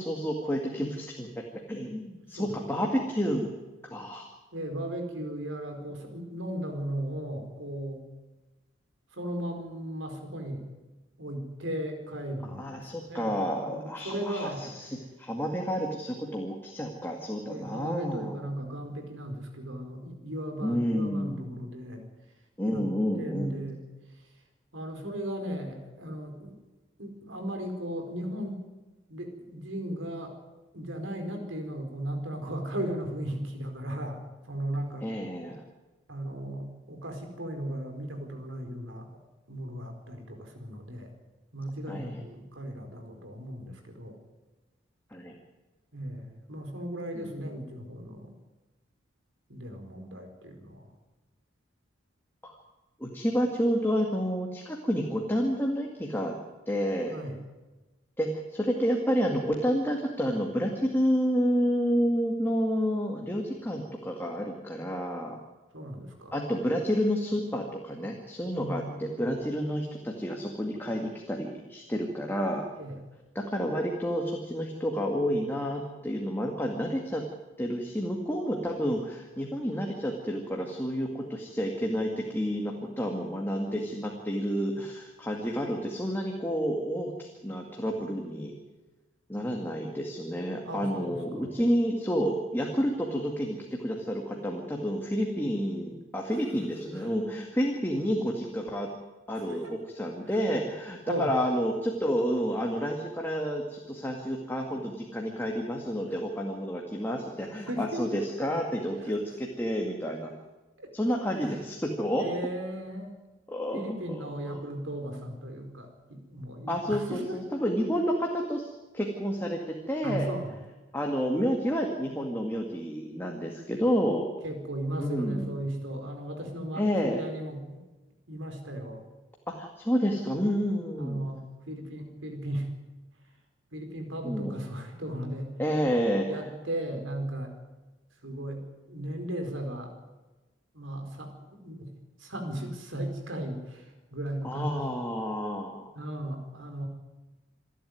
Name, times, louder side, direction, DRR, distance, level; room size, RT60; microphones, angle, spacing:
voice 1, 0.0-3.5 3.9-4.3 12.4-18.4 20.6-21.6 22.6-23.6 35.0-35.6 41.9-42.2 45.1-45.3 47.2-47.4 52.4-52.5 53.0-56.3 56.7-57.2 58.2-65.4 66.3-72.7 73.3-77.2 77.6-88.6 89.3-98.9 99.3-110.3 110.9-112.3 113.5-114.6 116.7-120.3 120.9-124.3 125.0-125.5 126.7-127.2 129.5-131.2 134.2-134.5 135.6-136.5 144.4-145.9, equal, 10° left, 1 dB, 2.1 m, -30 dB
voice 2, 4.5-8.1 9.1-10.6 11.2-14.6 17.5-22.0 22.6-22.9 23.2-23.8 24.7-26.6 27.0-28.6 29.1-30.3 30.7-35.1 36.1-39.1 39.5-41.1 41.5-44.2 45.9-48.3 49.5-50.9 57.1-57.4 65.7-66.3 68.6-69.4 72.8-73.0 90.6-91.5 96.3-96.4 96.9-97.1 99.3-99.8 101.1-101.3 107.4-108.2 109.1-109.2 110.8-110.9 111.4-111.6 112.2-113.2 113.7-117.4 120.0-120.5 124.4-127.8 128.3-129.0 131.0-132.7 133.7-135.5 136.2-137.5 138.2-139.9 140.7-141.9 142.2-144.8 145.9-146.9, right 1 dB, 75° right, 4 dB, 4.6 m, -36 dB
28.0 x 11.5 x 9.5 m, 1.1 s
head